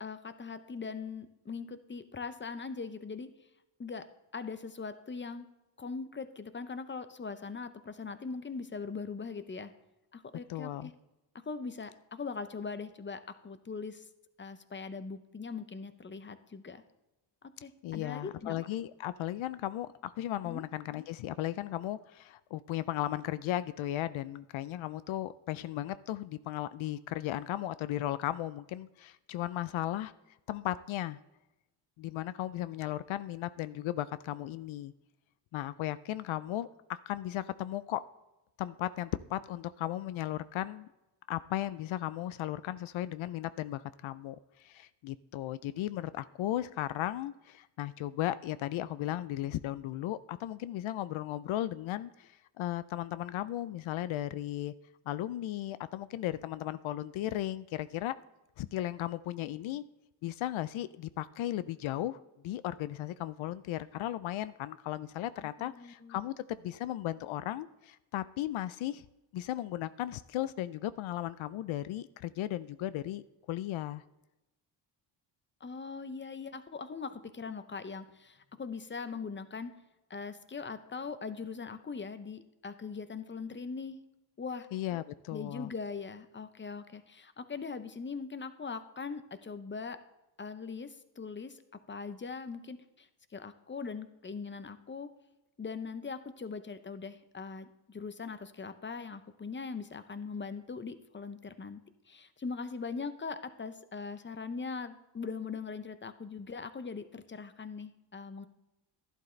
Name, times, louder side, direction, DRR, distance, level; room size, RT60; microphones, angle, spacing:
voice 1, 0.0-3.3 3.8-4.1 4.3-5.5 5.8-9.7 10.1-10.9 11.5-14.0 14.4-16.8 17.4-18.6 20.4-20.6 65.4-66.3 75.6-79.7 80.1-84.0 84.4-84.7 85.3-90.0 90.4-91.6 91.9-95.1 95.6-101.8 102.1-108.5, left 5 dB, 25° left, 11 dB, 0.7 m, -41 dB
voice 2, 10.5-10.9 17.6-30.1 30.5-31.2 32.0-34.9 35.5-38.0 38.6-40.9 41.3-54.7 55.1-58.2 58.6-59.8 60.2-69.0 69.3-74.0 84.7-85.7, left 13 dB, 75° left, 16 dB, 0.5 m, -36 dB
11.5 x 11.0 x 3.3 m, 0.98 s
cardioid pair, 100°, 48 cm